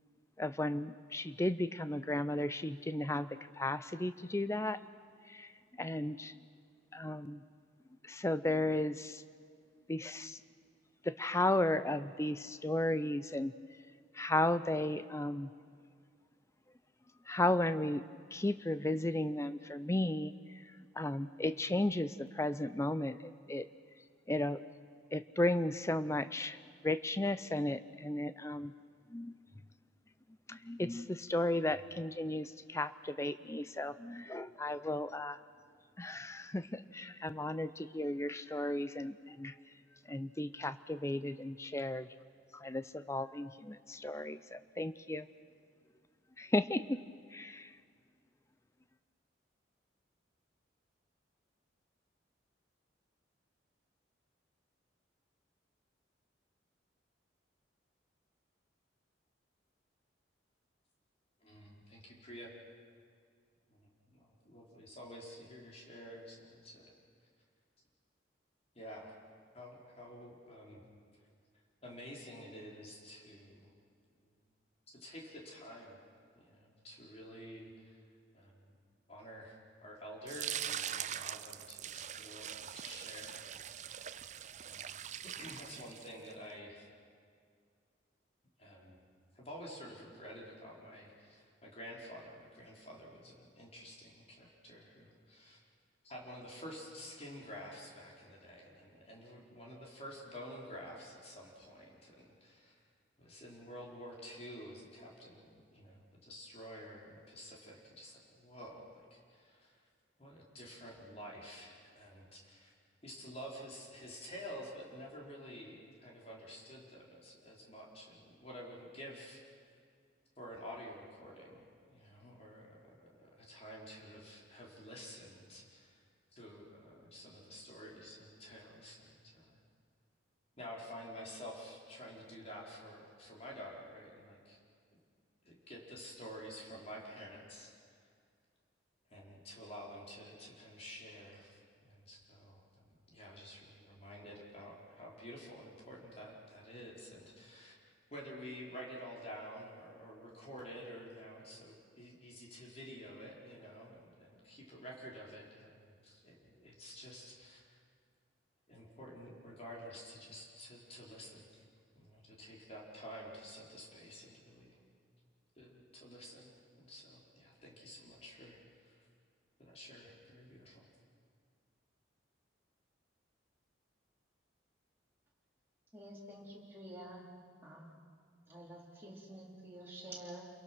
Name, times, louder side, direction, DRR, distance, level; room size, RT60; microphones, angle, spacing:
voice 1, 0.4-4.8 5.3-6.4 6.9-7.4 8.0-9.2 9.9-10.4 11.0-13.5 14.1-15.5 17.3-18.0 18.3-20.6 20.9-23.2 23.5-23.7 24.3-24.6 25.1-26.6 26.8-28.7 29.1-29.3 30.5-35.4 36.0-39.5 40.1-42.1 42.5-45.3 46.4-47.0 47.3-47.8, left 1 dB, 15° left, 13 dB, 0.6 m, -34 dB
voice 2, 61.4-62.5 63.7-66.9 68.7-69.2 69.5-70.8 71.8-73.7 75.0-76.0 76.4-78.0 78.3-78.8 79.1-83.4 84.7-86.9 88.6-89.0 89.3-95.6 96.0-102.8 103.2-109.8 110.2-112.7 113.0-119.4 120.4-126.0 126.3-129.6 130.6-134.6 135.4-137.7 139.1-147.7 148.1-157.8 158.7-161.6 161.9-164.8 165.6-169.1 169.6-170.8, equal, 35° left, -3 dB, 4.7 m, -50 dB
sound 1, 80.3-86.3, right 10 dB, 40° right, 0.5 m, -42 dB
voice 3, 175.9-177.2 177.6-177.9 178.4-180.5, right 1 dB, 10° right, -4 dB, 3.9 m, -49 dB
29.5 x 22.5 x 6.2 m, 2.2 s
head